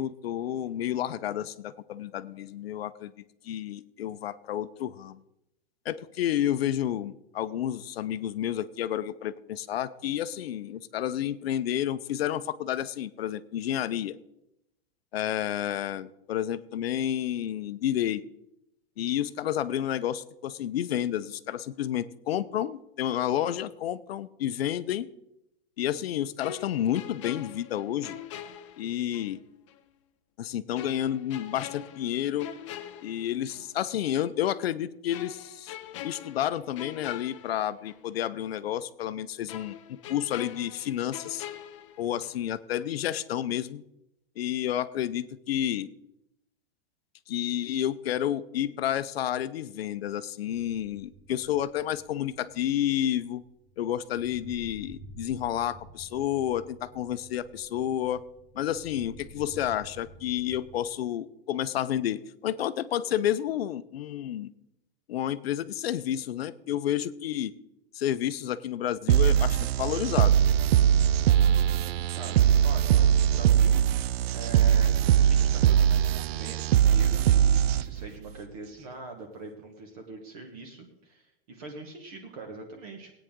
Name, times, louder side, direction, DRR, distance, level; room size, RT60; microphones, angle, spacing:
voice 1, 0.0-3.1 3.4-5.2 5.8-14.2 15.1-18.2 19.0-25.1 25.8-28.2 28.8-29.4 30.4-32.5 33.0-35.7 36.0-39.8 40.1-41.5 42.0-43.8 44.4-45.9 47.3-53.4 53.8-58.2 58.5-64.5 65.1-67.5 67.9-70.4, left 11 dB, 90° left, 14 dB, 0.8 m, -30 dB
sound 1, 26.4-29.3 29.7-29.8 30.8-33.7 34.0-34.2 35.1-38.1 38.4-38.5 39.5-42.5 42.8-43.0, left 11 dB, 30° left, 0.6 m, -43 dB
sound 2, 50.5-60.9, right 2 dB, 15° right, 1.4 m, -50 dB
sound 3, 69.1-78.1, right 10 dB, 85° right, 0.5 m, -21 dB
voice 2, 72.1-73.8 74.3-83.1, right 3 dB, 40° right, 3 dB, 1.5 m, -43 dB
18.5 x 9.1 x 3.7 m, 0.84 s
supercardioid pair, 180°, 30 cm